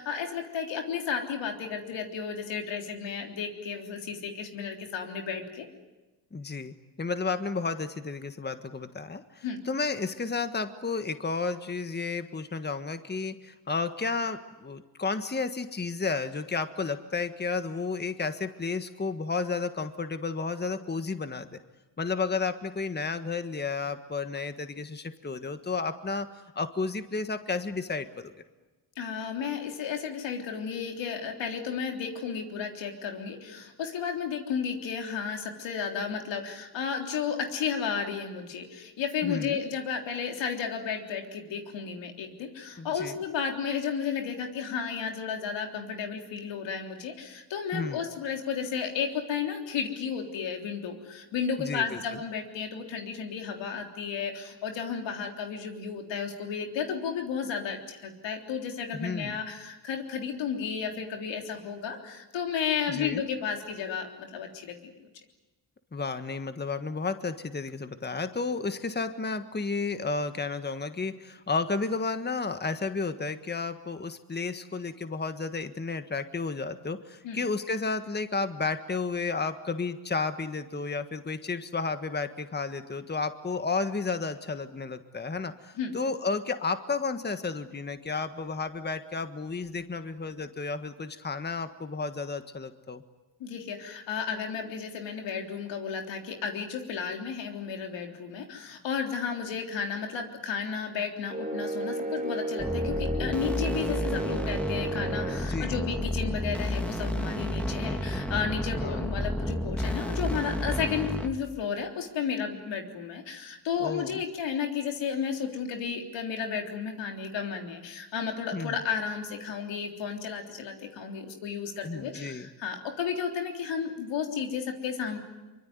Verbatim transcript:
हाँ, ऐसा लगता है कि अपने साथ ही बातें करती रहती हो, जैसे ड्रेसिंग में देख के फ शीशे के मिरर के सामने बैठ के। जी। नहीं मतलब आपने बहुत अच्छी तरीके से बातों को बताया। हुँ। तो मैं इसके साथ आपको एक और चीज़ ये पूछना चाहूँगा कि अ, क्या अ, कौन-सी ऐसी चीज़ें हैं जो कि आपको लगता है कि यार वो एक ऐसे प्लेस को बहुत ज़्यादा कंफर्टेबल, बहुत ज़्यादा कोज़ी बना दे? मतलब अगर आपने कोई नया घर लिया है, आप नए तरीके से शिफ्ट हो रहे हो, तो अपना अ, कोज़ी प्लेस आप कैसे डिसाइड करोगे? अ, मैं इसे ऐसे डिसाइड करूँगी कि अ, पहले तो मैं देखूँगी, पूरा चेक करूँगी। उसके बाद मैं देखूँगी कि हाँ, सबसे ज़्यादा मतलब अ, जो अच्छी हवा आ रही है मुझे, या फिर मुझे हुँ। जब अ, पहले सारी जगह बैठ-बैठ के देखूँगी मैं एक दिन, और जी। उसके बाद में जब मुझे लगेगा कि हाँ, यहाँ थोड़ा ज़्यादा कंफर्टेबल फ़ील हो रहा है मुझे, तो मैं हुँ। उस प्लेस को, जैसे एक होता है ना खिड़की होती है, विंडो, विंडो के जी, पास जब बिल्कुल। हम बैठते हैं तो वो ठंडी-ठंडी हवा आती है, और जब हम बाहर का भी जो व्यू होता है उसको भी देखते हैं, तो वो भी बहुत ज़्यादा अच्छा लगता है। तो जैसे अगर मैं हुँ। नया घर खरीदूँगी या फिर कभी ऐसा होगा, तो मैं जी। विंडो के पास की जगह मतलब अच्छी लगेगी मुझे। वाह! नहीं मतलब आपने बहुत अच्छी तरीके से बताया। तो इसके साथ मैं आपको ये अ, कहना चाहूँगा कि अ, कभी-कभार ना ऐसा भी होता है कि आप उस प्लेस को लेके बहुत ज़्यादा इतने अट्रैक्टिव हो जाते हो हुँ, कि उसके साथ लाइक आप बैठते हुए आप कभी चाय पी लेते हो या फिर कोई चिप्स वहाँ पे बैठ के खा लेते हो, तो आपको और भी ज़्यादा अच्छा लगने लगता है, है ना? हुँ। तो अ, क्या आपका कौन-सा ऐसा रूटीन है कि आप वहाँ पे बैठ के आप मूवीज़ देखना प्रेफ़र करते हो या फिर कुछ खाना आपको बहुत ज़्यादा अच्छा लगता हो? देखिए, अ, अगर मैं अपने, जैसे मैंने बेडरूम का बोला था कि अभी जो फ़िलहाल में है वो मेरा बेडरूम है, और जहाँ मुझे खाना मतलब खाना, बैठना, उठना, सोना सब कुछ बहुत अच्छा लगता है, क्योंकि अ, नीचे भी जैसे सब लोग रहते हैं, खाना जी। जो भी किचन वग़ैरह है वो सब हमारे नीचे है। अ, नीचे वो मतलब जो पोर्शन है, और जो हमारा अ, सेकंड जो फ्लोर है उस पे मेरा बेडरूम है। तो ओह! मुझे क्या है ना कि जैसे मैं सोचूँ कभी क मेरा बेडरूम में खाने का मन है, अ, मैं थोड़ा थोड़ा हुँ। आराम से खाऊँगी, फ़ोन चलाते-चलाते खाऊँगी उसको यूज़ करते हुए। जी। हाँ, और कभी क्या होता है ना कि हम वो चीज़ें सबके साम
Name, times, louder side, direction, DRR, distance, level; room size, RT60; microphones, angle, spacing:
voice 1, 0.0-5.7 9.4-9.6 29.0-64.9 77.2-77.4 85.8-85.9 93.4-125.2, left 7 dB, 85° left, 3 dB, 3.6 m, -33 dB
voice 2, 6.3-21.6 22.0-26.3 26.5-28.3 39.2-39.6 42.8-43.1 47.7-48.0 51.6-52.0 58.9-59.4 62.9-63.2 65.9-93.0 105.4-105.8 108.8-109.0 113.8-114.1 118.5-118.7 121.8-122.5, left 4 dB, 25° left, 10 dB, 1.6 m, -32 dB
sound 1, 101.3-105.5, right 2 dB, 15° right, 4.3 m, -33 dB
Chasing Molly, 102.6-111.3, left 1 dB, 5° left, 2.8 m, -31 dB
24.0 x 23.5 x 9.6 m, 1.1 s
cardioid pair, 75°, 43 cm